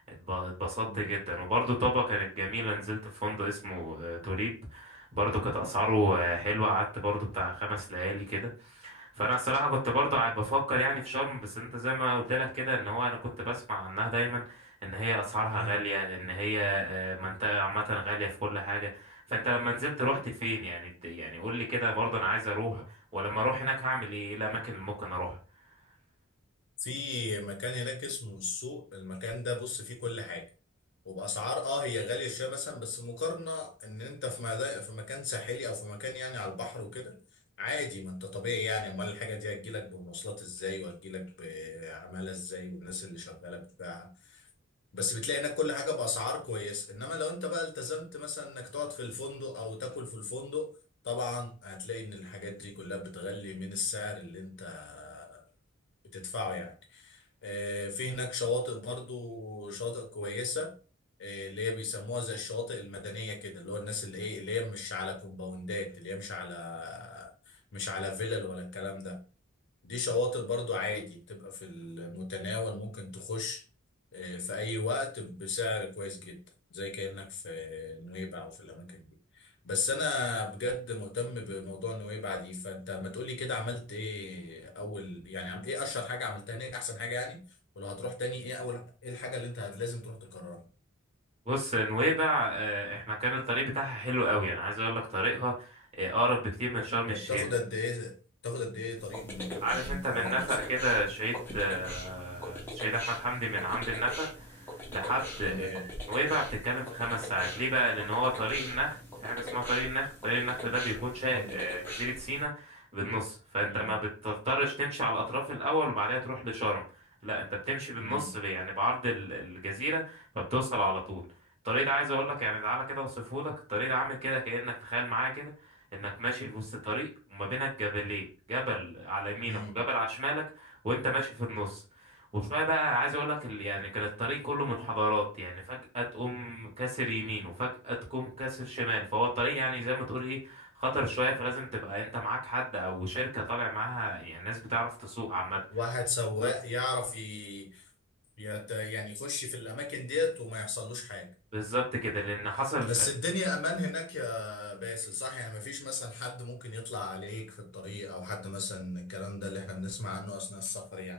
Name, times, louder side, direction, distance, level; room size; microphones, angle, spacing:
voice 1, 0.2-22.8 23.1-25.4 91.5-97.4 99.6-113.3 113.5-116.8 117.2-120.2 120.5-121.2 121.6-125.5 125.9-145.6 151.5-153.1, equal, 30° right, 0.9 m, -31 dB
voice 2, 26.8-30.4 31.1-37.2 37.6-44.4 44.9-50.7 51.0-55.4 56.1-60.7 61.2-69.2 69.8-73.6 74.1-76.4 76.7-79.1 79.3-87.4 87.8-90.6 97.1-98.1 98.4-100.5 105.4-105.8 111.3-111.6 113.6-113.9 118.0-118.3 129.4-129.8 145.7-147.8 148.4-151.3 152.8-161.1, left 3 dB, 60° left, 0.7 m, -36 dB
sound 1, 99.0-112.4, left 1 dB, 10° left, 0.6 m, -42 dB
2.2 x 2.2 x 3.1 m
head